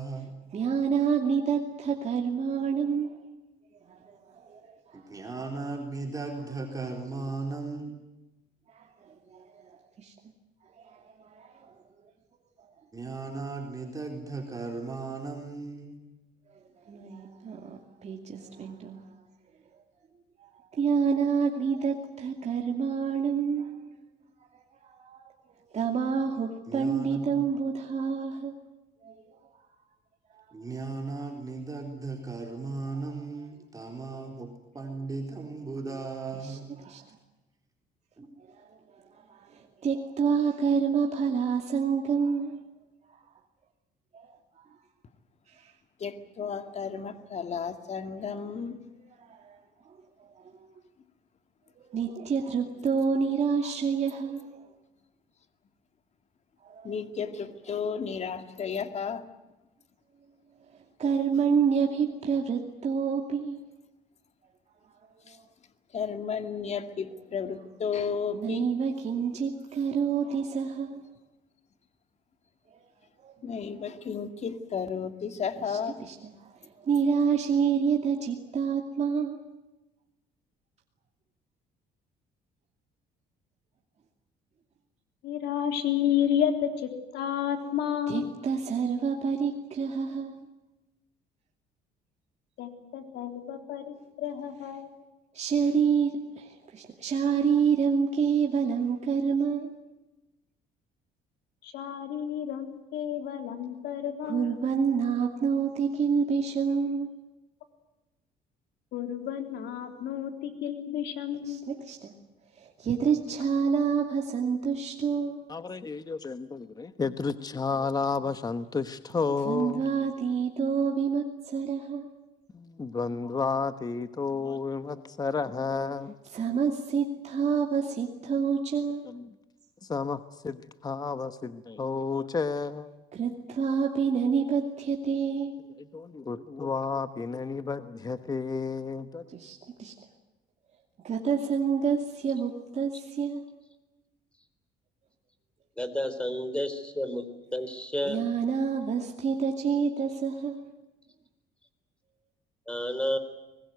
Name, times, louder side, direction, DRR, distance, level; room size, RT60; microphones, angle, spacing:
voice 1, 0.0-0.3 4.9-8.0 12.9-16.0 26.7-27.5 30.5-36.7 38.2-38.3, right 3 dB, 20° right, 2 dB, 4.1 m, -36 dB
voice 2, 0.5-3.2 3.9-5.1 8.7-9.7 10.0-10.1 10.8-11.7 16.9-19.0 20.4-23.9 24.5-25.3 25.7-28.6 29.0-29.2 36.4-36.6 36.8-37.0 38.5-42.6 44.1-44.3 45.5-45.7 49.3-49.6 50.3-50.7 51.9-54.7 56.6-56.9 61.0-63.6 68.3-71.0 73.2-73.3 75.7-75.8 76.1-76.2 76.4-79.4 88.1-90.4 95.3-99.7 104.2-107.1 111.4-112.1 112.6-115.4 119.4-122.1 126.3-129.0 133.1-135.6 139.3-139.9 141.0-143.4 148.0-150.7, right 6 dB, 40° right, 2 dB, 2.6 m, -28 dB
voice 3, 46.0-48.9 53.6-53.7 56.8-59.2 61.0-61.1 65.3-65.4 65.9-68.7 73.4-76.0, left 6 dB, 40° left, 8 dB, 2.1 m, -33 dB
voice 4, 85.2-88.3 92.6-95.0 101.6-104.6 108.9-111.6, left 9 dB, 80° left, 6 dB, 3.8 m, -31 dB
voice 5, 115.5-119.8 122.5-126.1 129.0-129.2 129.9-132.9 135.9-139.2, left 4 dB, 25° left, 11 dB, 1.2 m, -31 dB
voice 6, 145.8-148.3 152.7-153.2, equal, 5° left, 11 dB, 3.9 m, -31 dB
24.0 x 21.0 x 9.4 m, 1.0 s
cardioid pair, 110°, 17 cm